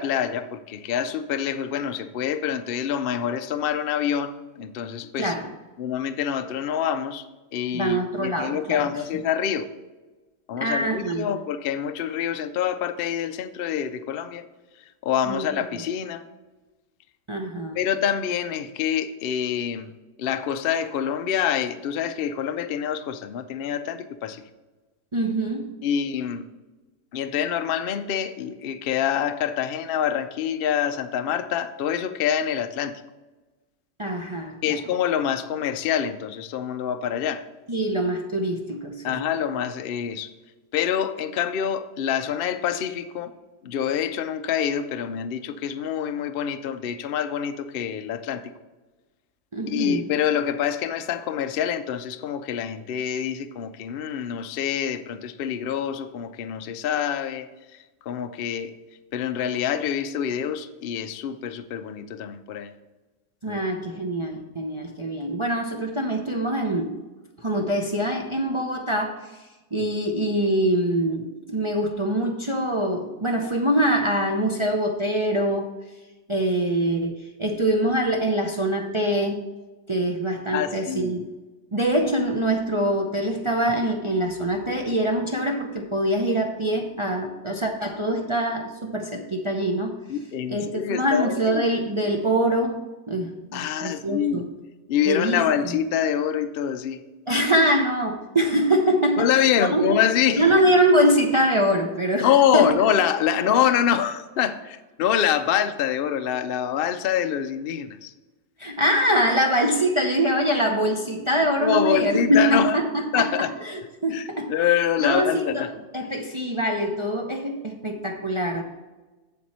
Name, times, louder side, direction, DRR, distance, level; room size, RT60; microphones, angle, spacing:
voice 1, 0.0-5.3 5.8-7.2 7.5-9.7 10.5-14.4 15.0-16.2 17.7-19.9 20.2-24.4 25.8-26.5 27.1-32.9 34.6-37.4 39.0-40.3 40.7-43.3 43.6-48.5 49.7-57.5 58.1-58.7 59.1-62.7 63.5-63.6 69.8-69.9 80.5-81.2 90.1-91.7 93.5-94.5 94.9-97.0 99.2-100.5 102.2-108.1 111.6-112.8 113.1-113.5 114.1-115.7, left 9 dB, 75° left, 10 dB, 0.5 m, -26 dB
voice 2, 5.2-5.5 7.7-8.8 10.5-11.3 15.3-15.4 15.7-15.8 17.3-17.8 25.1-25.7 34.0-34.8 37.7-39.3 49.5-50.0 63.4-66.9 67.4-69.3 69.7-75.7 76.3-79.4 79.9-81.3 81.7-90.0 90.5-92.8 93.1-94.4 95.0-95.8 97.3-99.3 99.6-100.0 100.4-102.7 108.6-114.5 115.0-115.7 115.9-118.6, right 1 dB, 45° right, 2 dB, 0.3 m, -24 dB
7.7 x 7.6 x 4.2 m, 1.2 s
omnidirectional pair, 1.7 m